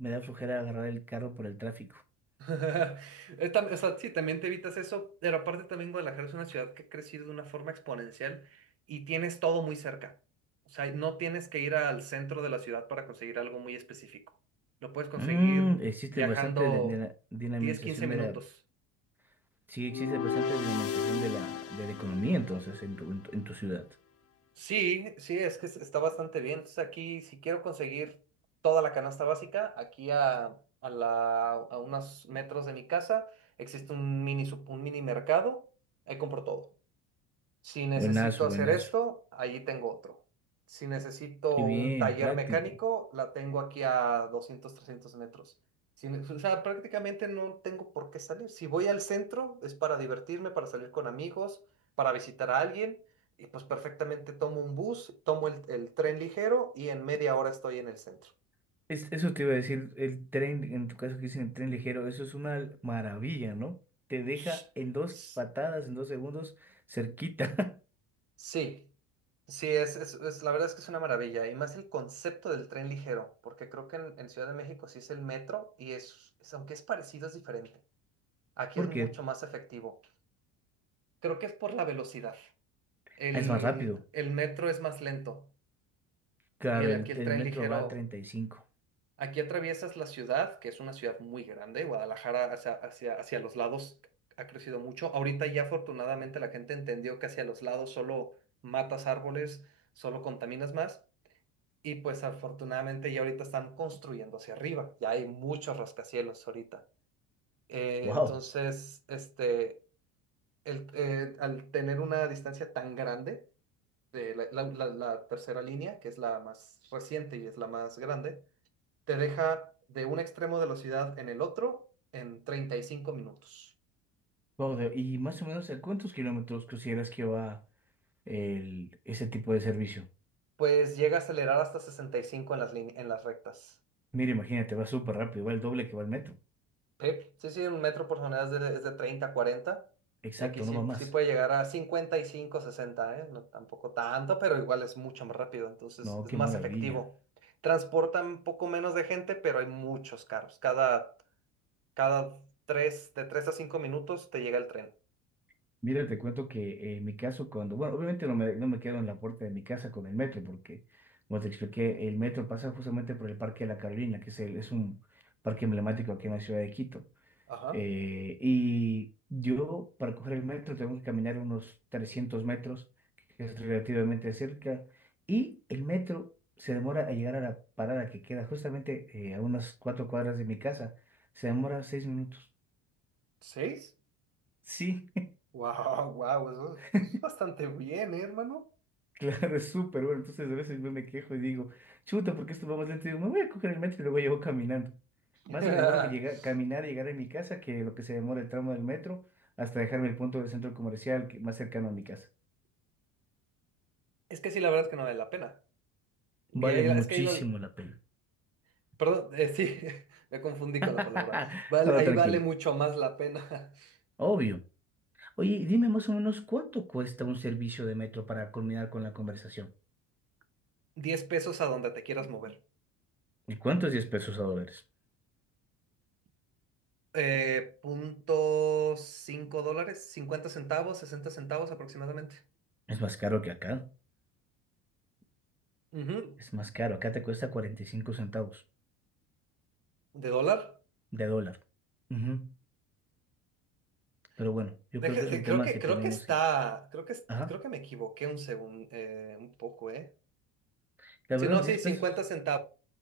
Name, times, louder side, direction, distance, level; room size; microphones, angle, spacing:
voice 1, 0.0-2.0 15.2-18.4 19.7-23.9 38.0-38.8 41.6-42.6 58.9-63.8 64.1-67.7 78.8-79.1 83.3-84.0 86.6-88.6 108.0-108.4 124.6-127.6 128.3-130.1 134.1-136.3 140.2-141.1 146.0-146.9 155.8-165.0 165.4-167.0 167.7-172.8 173.4-174.9 175.3-176.3 176.6-180.9 181.4-182.5 184.7-185.3 186.8-187.2 189.2-195.0 195.5-199.2 199.6-202.3 206.5-208.0 210.8-212.4 214.2-214.6 215.2-219.7 223.5-224.8 232.9-233.9 236.4-238.6 241.1-241.6 242.1-242.5 244.4-246.2 247.3-247.5 251.0-252.0, right 1 dB, 5° right, 0.9 m, -33 dB
voice 2, 2.4-8.6 8.9-10.1 10.7-14.2 14.8-15.7 16.2-17.0 17.6-18.4 24.6-28.1 28.6-30.6 30.8-33.3 33.6-35.7 36.1-36.7 37.6-40.2 40.7-45.4 46.0-51.6 52.0-53.0 53.4-58.3 64.3-64.6 65.2-65.3 68.4-68.8 69.5-77.7 78.6-79.9 81.2-82.5 83.2-83.9 84.1-85.5 86.7-87.9 89.2-93.9 94.4-98.3 98.6-99.7 100.0-101.0 101.8-106.8 107.7-109.8 110.6-113.4 114.1-116.6 116.9-118.4 119.1-121.9 122.1-123.7 130.6-133.7 137.0-139.8 140.4-147.1 147.4-151.1 152.0-154.9 167.5-167.8 183.4-183.9 185.5-186.8 187.4-188.7 195.5-196.2 204.3-205.5 206.5-207.4 209.0-211.4 211.7-213.9 221.0-222.6 227.1-232.4 235.9-236.4 240.1-240.7 245.0-247.2 247.5-250.1 251.4-252.6, right 7 dB, 45° right, 1.1 m, -33 dB
sound 1, 19.8-23.1, left 6 dB, 40° left, 0.7 m, -34 dB
7.1 x 4.7 x 3.1 m
cardioid pair, 110°, 34 cm